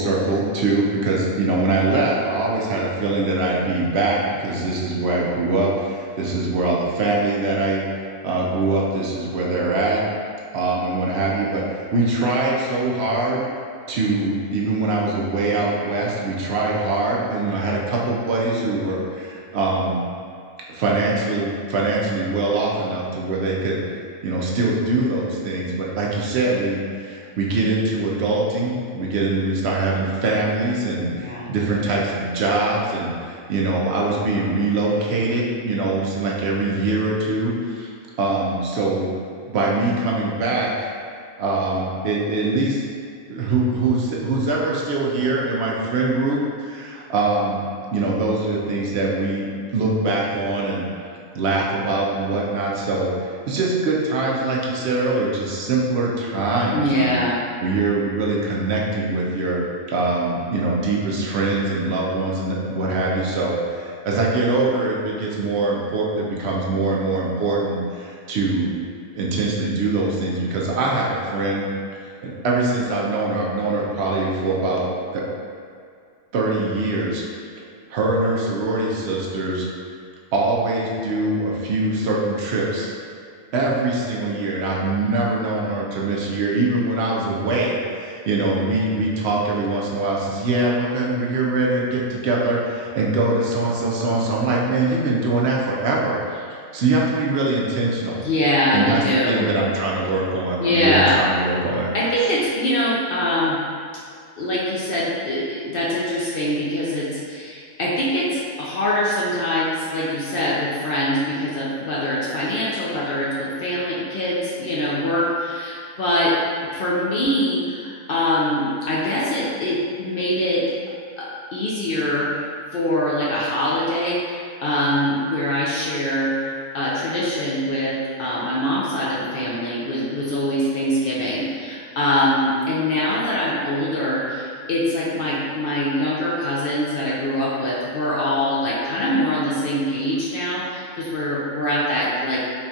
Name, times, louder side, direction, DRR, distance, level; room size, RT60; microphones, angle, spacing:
voice 1, 0.0-7.8 8.2-10.0 10.5-13.5 13.9-20.0 20.7-23.8 24.2-37.9 38.2-39.1 39.5-40.7 41.4-42.8 43.3-47.6 47.9-50.9 51.3-57.2 57.6-68.8 69.1-71.7 72.2-74.9 75.1-75.2 76.3-77.2 77.9-79.7 80.3-82.9 83.5-96.4 96.7-98.2 98.7-99.0 99.3-101.9 102.2-102.3, right 2 dB, 65° right, -3 dB, 0.7 m, -23 dB
voice 2, 31.1-31.5 56.7-57.4 98.2-99.4 100.6-101.2 101.9-103.6 104.4-116.4 116.7-120.6 121.2-142.4, left 1 dB, 60° left, -6 dB, 0.6 m, -23 dB
4.2 x 2.3 x 2.7 m, 2.2 s
omnidirectional pair, 1.4 m